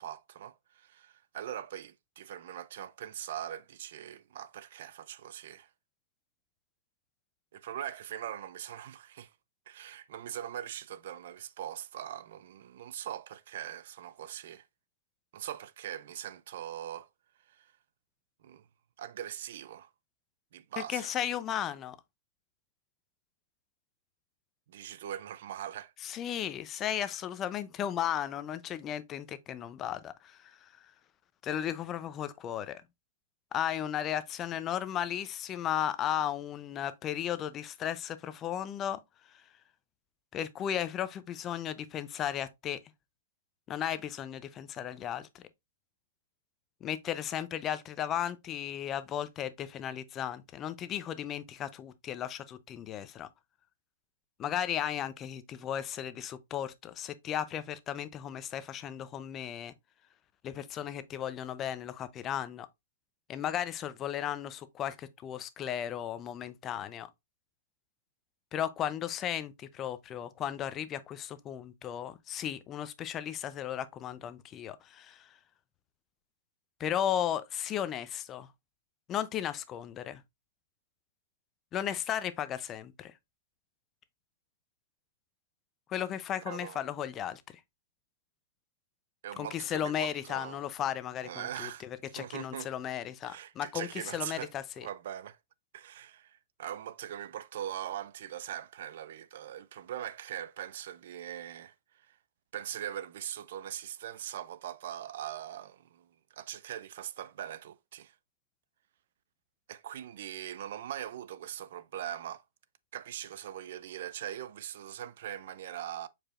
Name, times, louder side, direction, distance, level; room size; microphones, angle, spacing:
voice 1, 0.0-5.7 7.5-9.3 9.7-14.6 15.3-17.1 17.5-17.7 18.4-18.7 19.0-19.9 20.5-21.1 24.7-25.9 86.5-86.8 89.2-90.6 91.2-92.7 93.2-94.5 94.8-95.4 95.7-101.7 102.1-102.2 102.5-108.1 109.7-112.4 112.9-116.1, right 11 dB, 60° right, 0.4 m, -41 dB
voice 2, 20.8-22.0 26.0-30.7 31.4-32.8 33.5-39.0 40.3-42.8 43.7-45.4 46.8-53.3 54.4-59.7 60.4-62.7 63.3-67.1 68.5-75.3 76.8-78.5 79.1-80.2 81.7-83.1 85.9-87.4 89.4-94.9, left 10 dB, 25° left, 0.5 m, -35 dB
4.7 x 4.7 x 2.4 m
hypercardioid pair, 130°, 0 cm